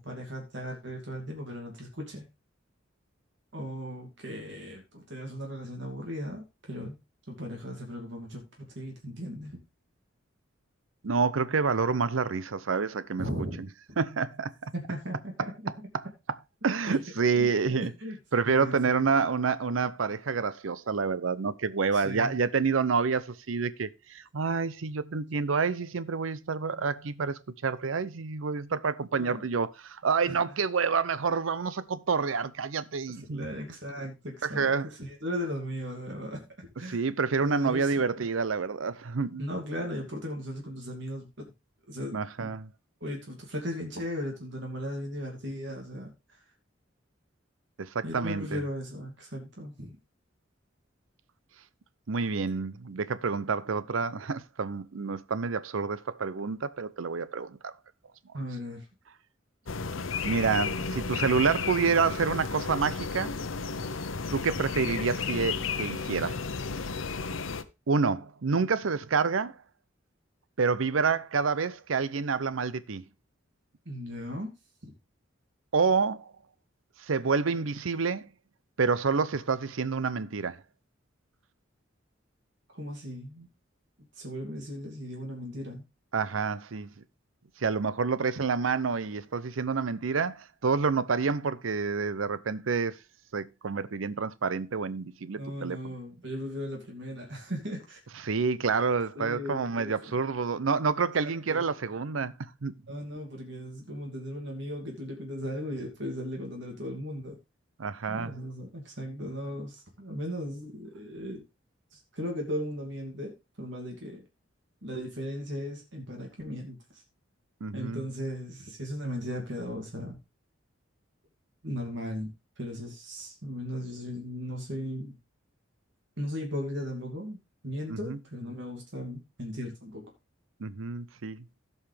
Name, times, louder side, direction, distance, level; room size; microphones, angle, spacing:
voice 1, 0.0-2.2 3.5-7.0 7.3-9.6 13.2-13.6 14.9-15.7 16.9-17.0 17.3-17.5 17.8-18.2 18.4-19.1 21.9-22.4 29.1-29.4 30.3-30.5 33.2-37.0 37.4-38.2 39.4-41.3 41.9-42.6 43.0-46.4 48.0-49.9 58.3-58.9 73.9-74.5 74.8-74.9 82.7-83.5 84.2-85.8 95.3-98.0 99.2-100.1 101.2-101.6 102.9-107.4 108.1-111.4 111.9-114.2 114.8-117.0 117.7-120.2 121.6-122.3 122.6-125.1 126.2-127.4 127.6-130.0, equal, 65° right, 2.5 m, -37 dB
voice 2, 11.0-13.2 14.0-14.7 16.6-17.9 18.3-33.4 34.4-34.9 36.9-39.4 42.1-42.7 47.8-48.6 52.1-57.7 60.2-63.4 64.3-66.4 67.9-69.6 70.6-73.0 75.7-76.3 77.1-78.3 78.8-80.6 86.1-86.9 87.6-93.0 93.3-95.9 98.2-102.3 102.6-102.8 107.8-108.3 117.6-118.0 127.9-128.2 130.6-131.4, right 5 dB, 90° right, 0.7 m, -28 dB
sound 1, 59.7-67.6, left 4 dB, 90° left, 0.8 m, -33 dB
16.0 x 5.6 x 3.4 m
head